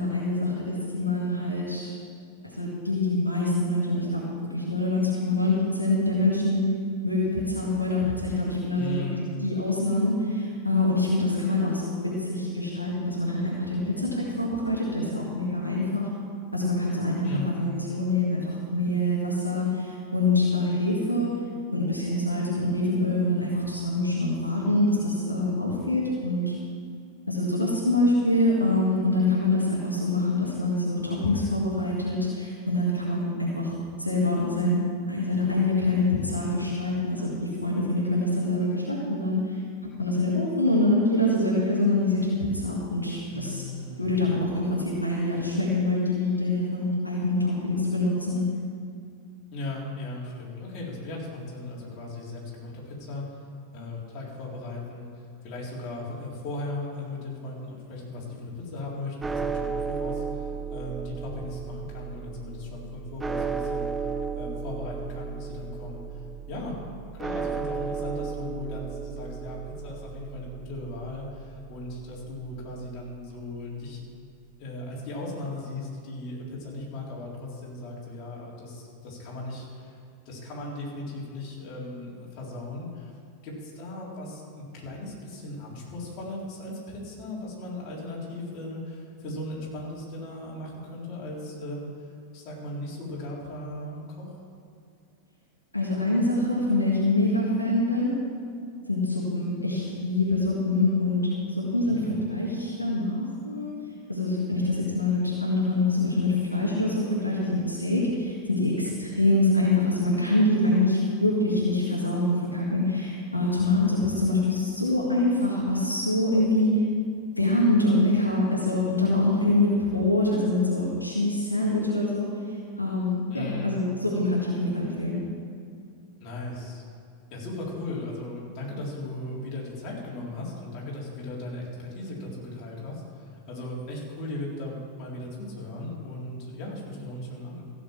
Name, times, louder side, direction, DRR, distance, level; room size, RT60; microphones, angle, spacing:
voice 1, 0.0-1.9 2.6-4.2 4.5-6.6 7.0-9.0 9.4-16.1 16.5-21.3 21.7-26.5 27.3-33.7 34.0-37.3 37.6-39.5 40.0-43.6 44.0-48.4 95.7-98.2 98.9-102.0 102.3-103.7 104.1-116.8 117.4-122.3 122.8-125.2, left 2 dB, 85° left, -4 dB, 1.9 m, -25 dB
voice 2, 8.8-9.2 17.2-17.5 43.3-44.2 49.5-53.4 53.7-64.1 64.3-66.2 66.5-66.9 67.1-74.0 74.6-80.0 80.3-83.1 83.4-91.9 92.3-94.3 101.8-102.2 123.3-123.7 126.2-126.8 127.3-137.6, left 2 dB, 40° left, -4 dB, 4.0 m, -37 dB
sound 1, 59.2-73.4, right 5 dB, 10° right, 0.5 m, -35 dB
15.0 x 6.6 x 7.4 m, 2.4 s
figure-of-eight pair, 90°, 0 cm